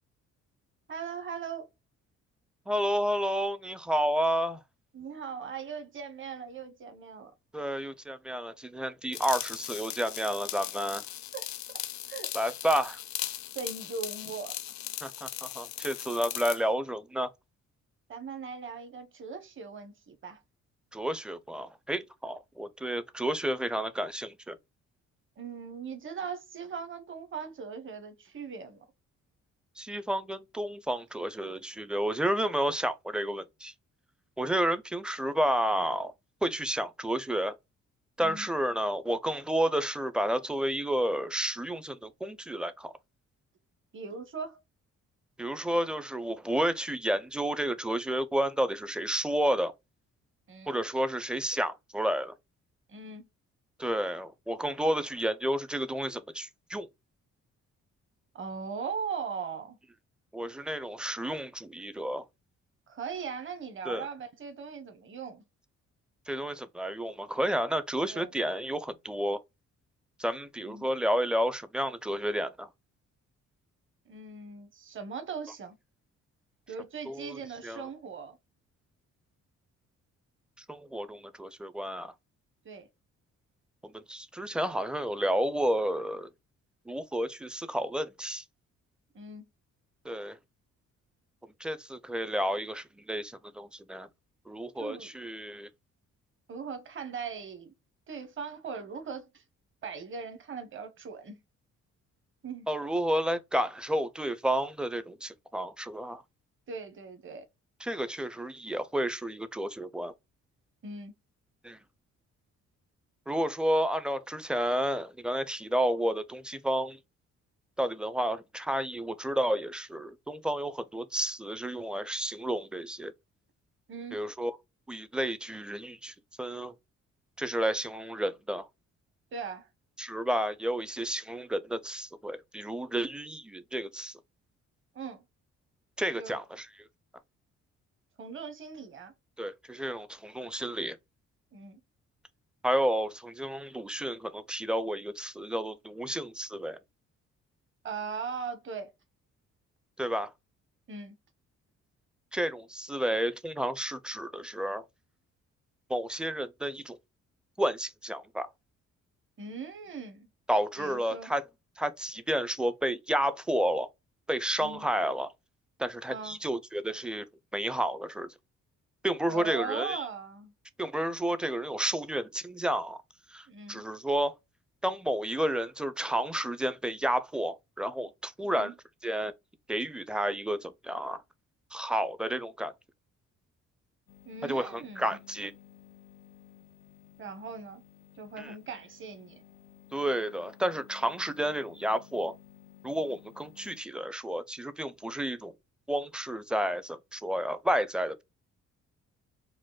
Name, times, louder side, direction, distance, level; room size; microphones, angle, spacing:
voice 1, 0.9-1.7 4.9-7.3 11.3-11.4 12.1-12.3 13.5-14.5 18.1-20.4 25.4-28.8 38.2-38.5 43.9-44.6 50.5-50.8 52.9-53.3 58.3-59.8 62.9-65.4 68.1-68.3 70.6-70.9 74.1-75.8 76.7-78.4 82.6-82.9 89.1-89.4 94.8-95.1 96.5-97.7 98.1-99.4 99.8-101.4 102.4-102.7 106.7-107.4 110.8-111.1 123.9-124.2 129.3-129.7 134.9-135.2 136.2-136.4 138.2-139.1 141.5-141.8 147.8-148.9 150.9-151.2 159.4-160.3 160.8-161.3 164.6-164.8 166.1-166.4 169.3-170.5 173.5-173.8 178.4-178.7 184.2-185.2 187.2-187.8 188.2-189.3, right 5 dB, 40° right, 1.0 m, -39 dB
voice 2, 2.7-4.6 7.5-11.0 12.3-13.0 15.0-17.3 20.9-24.6 29.8-33.7 34.4-36.1 36.4-37.5 38.2-42.9 45.4-49.7 50.7-52.3 53.8-56.9 60.3-62.2 63.8-64.1 66.3-69.4 70.2-72.7 77.1-77.8 80.7-82.1 83.8-86.3 86.9-88.4 90.0-90.4 91.6-94.1 94.5-95.7 102.7-106.2 107.8-110.1 111.6-111.8 113.3-117.0 117.8-123.1 124.1-124.6 124.9-126.7 127.4-128.7 130.0-134.1 136.0-136.7 139.4-141.0 142.6-146.8 150.0-150.3 152.3-154.8 155.9-157.0 157.6-158.5 160.5-161.4 161.8-163.9 164.3-165.3 165.8-167.2 167.5-168.3 169.0-170.0 170.8-173.0 173.3-174.3 174.8-178.7 179.0-179.3 179.7-181.2 181.7-182.7 184.4-185.5 188.4-188.5 189.9-192.3 192.8-195.5 195.9-198.2, equal, 5° right, 0.4 m, -31 dB
sound 1, 9.1-16.6, left 13 dB, 65° left, 0.5 m, -38 dB
sound 2, 184.1-193.8, left 11 dB, 90° left, 1.0 m, -56 dB
5.0 x 2.1 x 2.3 m
cardioid pair, 90°, 30 cm